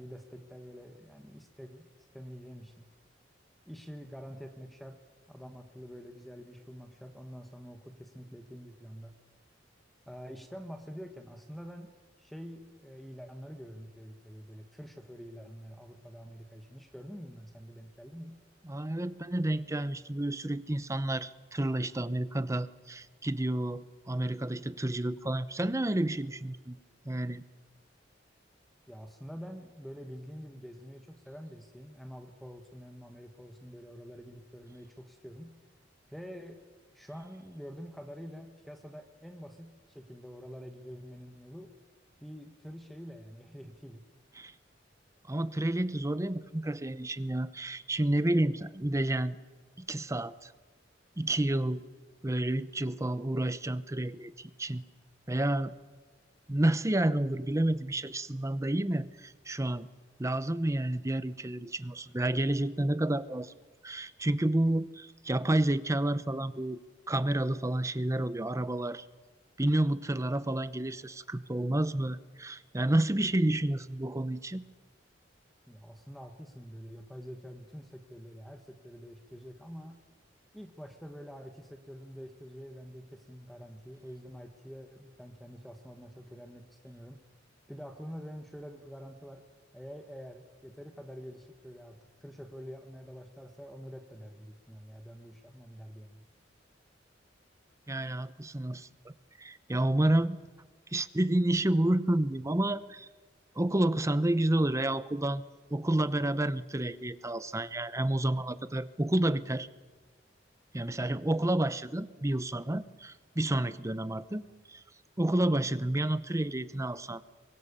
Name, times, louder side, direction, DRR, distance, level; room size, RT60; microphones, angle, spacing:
voice 1, 0.0-1.9 2.1-2.9 3.7-5.0 5.3-9.1 10.1-11.9 12.2-18.4 28.9-35.6 36.1-36.6 36.9-41.7 42.2-44.0 75.7-80.0 80.5-87.2 87.7-89.4 89.7-96.2, equal, ahead, 5 dB, 1.5 m, -46 dB
voice 2, 18.7-26.8 27.0-27.4 44.4-44.5 45.3-49.4 49.8-50.5 51.2-51.9 52.2-54.8 55.3-55.7 56.5-59.9 60.2-63.5 63.8-66.8 67.1-69.0 69.6-74.6 97.9-99.1 99.4-100.4 100.9-103.1 103.6-105.5 105.7-109.7 110.7-114.4 114.7-114.8 115.2-117.2, right 1 dB, 15° right, 15 dB, 0.8 m, -30 dB
24.0 x 23.0 x 6.9 m, 1.3 s
head